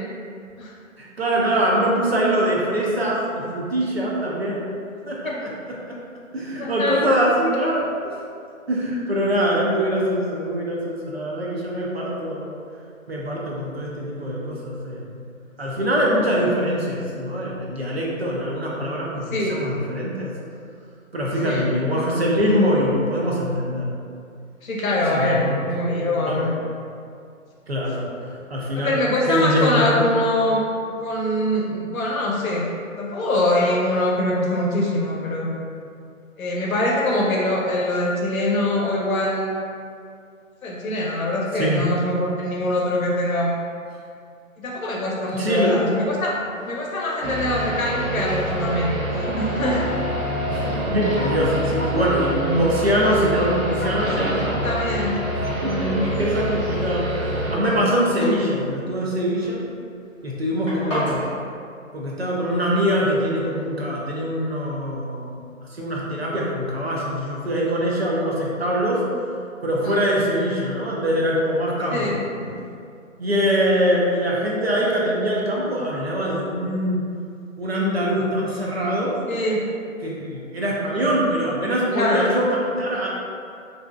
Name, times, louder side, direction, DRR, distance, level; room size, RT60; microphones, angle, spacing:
voice 1, 1.0-4.6 5.1-6.0 6.3-8.1 8.7-12.5 13.1-15.2 15.6-20.3 21.1-23.9 25.1-25.6 25.9-26.5 27.7-29.0 29.2-30.0 41.5-41.9 45.3-45.7 50.5-50.7 50.9-54.4 55.6-59.6 60.2-61.2 61.9-65.3 65.7-69.0 69.6-72.5 73.2-77.0 77.6-79.2 80.0-83.1, equal, 50° right, -4 dB, 0.5 m, -23 dB
voice 2, 6.6-7.0 19.3-19.5 21.4-21.6 24.6-26.5 28.7-30.6 31.0-32.7 33.0-35.5 36.4-39.5 40.6-43.5 44.6-46.3 46.7-49.8 54.6-55.2 55.6-56.1 69.8-70.0 71.9-72.1 79.3-79.6 81.9-82.3, left 1 dB, 90° left, -2 dB, 0.7 m, -23 dB
Domestic sounds home sounds, 45.8-61.4, equal, 20° left, 0.7 m, -39 dB
sound 1, 47.2-57.5, equal, 85° right, 0.7 m, -26 dB
sound 2, 49.6-50.1 51.1-52.3 53.8-54.2 55.1-55.2 55.4-58.0, equal, 15° right, 0.7 m, -35 dB
2.5 x 2.2 x 2.3 m, 2.4 s
hypercardioid pair, 170°, 40 cm